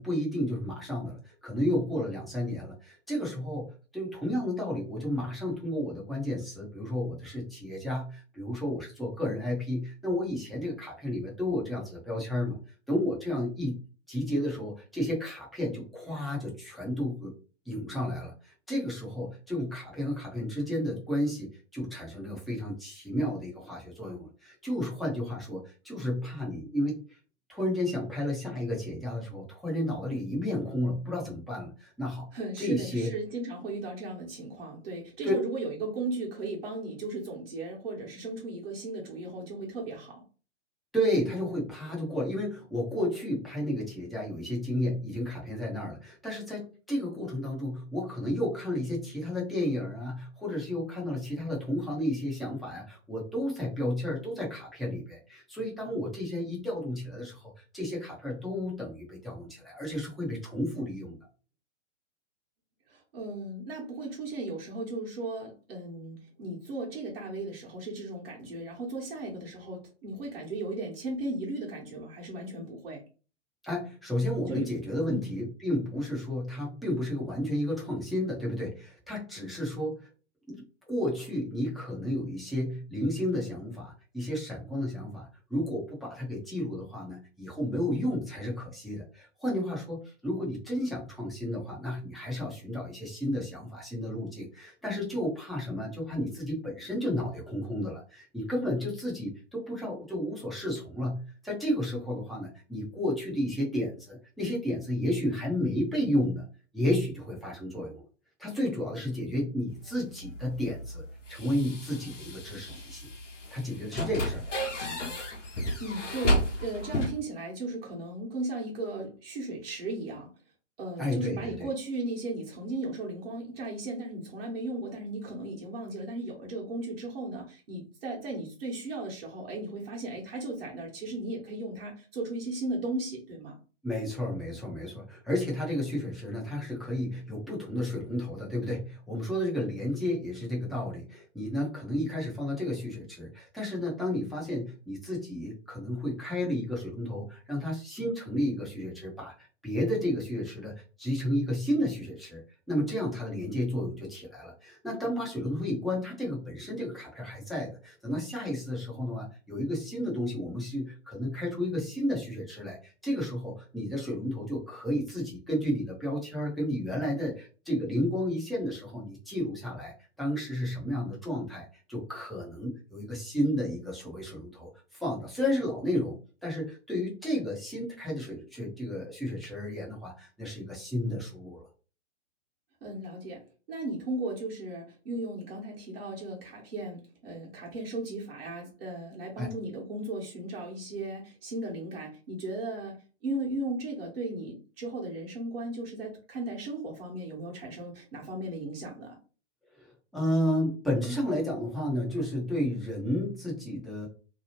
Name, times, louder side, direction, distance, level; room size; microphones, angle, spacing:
voice 1, 0.0-12.6 12.9-13.8 14.1-17.3 17.7-27.2 27.5-32.3 32.6-33.1 35.2-35.3 40.9-57.4 57.7-61.2 73.6-80.0 80.5-106.5 106.7-108.0 108.4-111.0 111.3-113.1 113.5-114.4 121.0-121.7 133.8-152.4 152.7-181.7 189.4-189.5 199.7-204.1, left 1 dB, ahead, 0.6 m, -32 dB
voice 2, 32.3-40.2 62.9-73.0 74.5-74.7 75.1-75.3 115.8-120.3 120.8-133.6 182.8-183.4 183.7-199.2, right 2 dB, 50° right, 1.2 m, -36 dB
sound 1, 109.7-117.1, equal, 80° left, 0.9 m, -33 dB
2.8 x 2.3 x 3.0 m
figure-of-eight pair, 120°, 36 cm